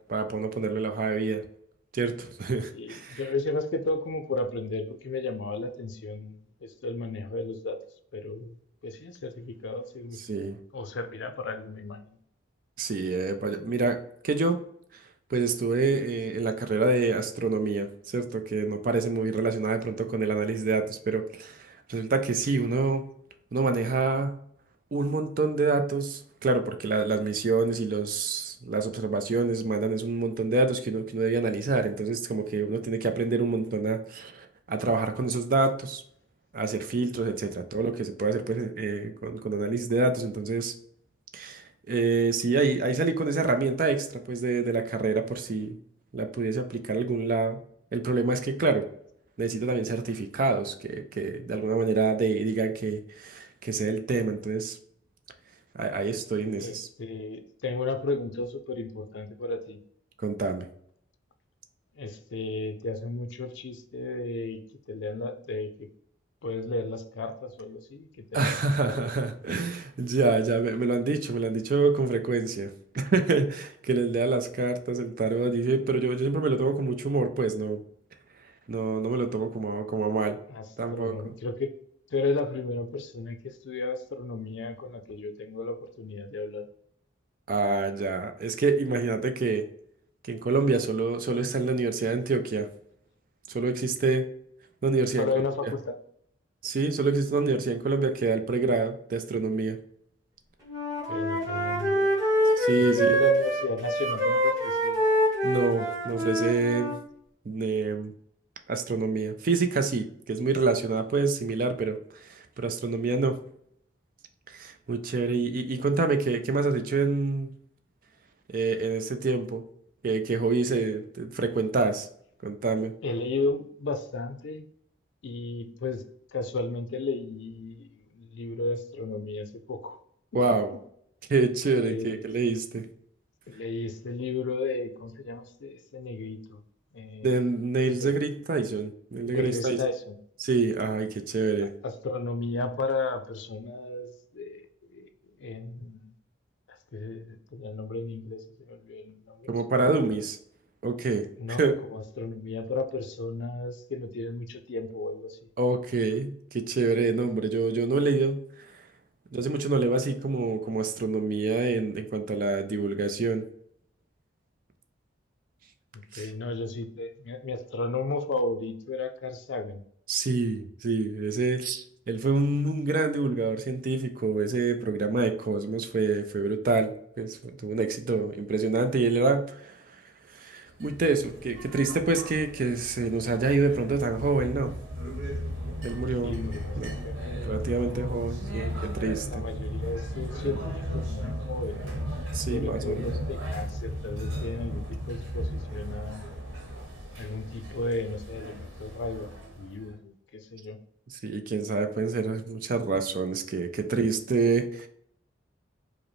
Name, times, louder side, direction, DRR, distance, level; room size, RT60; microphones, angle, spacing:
voice 1, 0.1-1.4 1.9-3.2 10.3-10.6 12.8-14.0 14.2-14.6 15.3-23.0 23.5-24.3 24.9-36.0 36.5-40.7 41.3-45.8 46.1-47.6 47.9-48.8 49.4-54.8 55.7-56.9 60.2-60.7 68.3-72.7 72.9-77.8 78.7-80.4 80.8-81.3 87.5-89.6 90.2-92.7 93.5-94.2 94.8-95.3 96.6-99.8 102.6-103.2 105.4-106.9 107.5-108.1 108.7-113.4 114.5-117.5 118.5-119.6 120.0-122.1 122.4-122.9 130.3-130.8 131.3-132.8 137.2-139.8 140.4-141.7 149.5-150.4 150.8-151.2 151.6-151.7 155.6-158.4 159.3-163.4 166.1-166.3 170.1-179.8 180.3-184.7 185.8-186.4 186.8-186.9 187.4-189.4 192.3-193.0 201.1-204.9, right 3 dB, 45° right, 8 dB, 0.4 m, -27 dB
voice 2, 2.7-7.8 8.1-10.2 10.7-12.2 56.6-59.8 61.9-64.6 64.9-65.9 66.4-69.1 80.5-80.6 80.9-81.7 82.1-86.7 95.2-96.0 101.1-102.2 102.8-105.0 120.7-121.0 123.0-124.6 125.2-126.0 126.3-130.0 131.8-132.2 132.7-132.8 133.5-136.6 136.9-137.3 137.9-138.1 138.5-138.6 139.2-140.2 141.6-145.1 145.4-146.1 146.9-149.9 151.4-155.4 165.9-169.8 186.2-187.4 189.2-192.2 192.5-196.3 197.2-199.3 199.6-200.8, left 3 dB, 70° left, 8 dB, 0.4 m, -34 dB
Wind instrument woodwind instrument, 100.7-107.0, right 1 dB, 20° right, 1.4 m, -25 dB
sound 1, 180.7-199.9, equal, 80° right, 1.0 m, -35 dB
4.9 x 2.1 x 3.1 m, 0.66 s
head